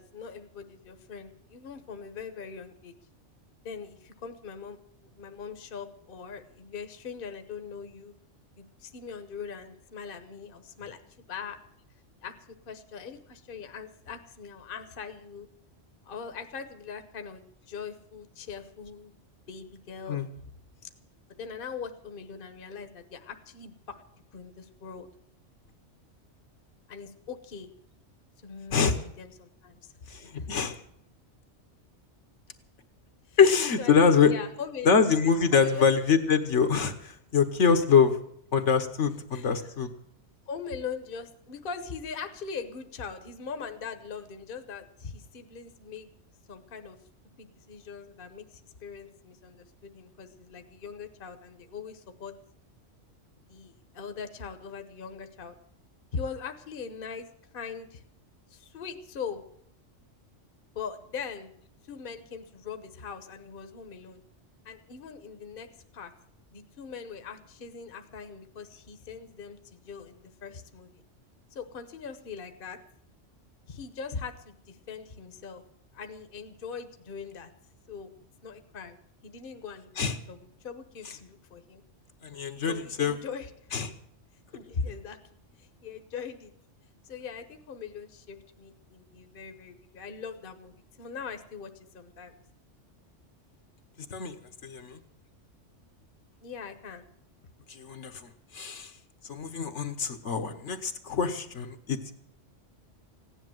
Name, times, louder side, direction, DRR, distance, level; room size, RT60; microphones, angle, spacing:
voice 1, 0.0-2.9 3.6-4.8 5.1-8.1 8.6-11.0 11.3-11.6 12.2-12.3 12.6-15.5 16.0-19.1 19.5-20.2 21.4-24.0 24.3-25.1 26.9-27.7 28.4-30.5 33.3-33.4 33.8-34.9 35.5-35.9 39.3-39.7 40.5-46.1 46.5-47.0 47.4-52.3 53.5-55.5 56.1-57.3 57.5-58.0 58.5-59.4 60.7-61.5 61.8-64.2 64.6-65.7 65.9-66.1 66.5-71.0 71.5-72.8 73.7-75.6 75.9-77.5 77.9-78.1 78.4-79.0 79.2-81.8 82.7-83.8 84.5-85.2 85.6-86.5 87.0-92.4 96.4-97.1, left 6 dB, 50° left, 9 dB, 1.2 m, -41 dB
voice 2, 30.1-30.8 33.4-34.3 34.8-38.1 38.5-39.9 80.0-80.2 82.2-83.1 83.7-83.9 94.1-94.3 94.6-95.0 97.7-98.9 99.3-102.0, left 6 dB, 75° left, 9 dB, 1.5 m, -24 dB
16.0 x 10.5 x 7.8 m, 0.68 s
omnidirectional pair, 1.2 m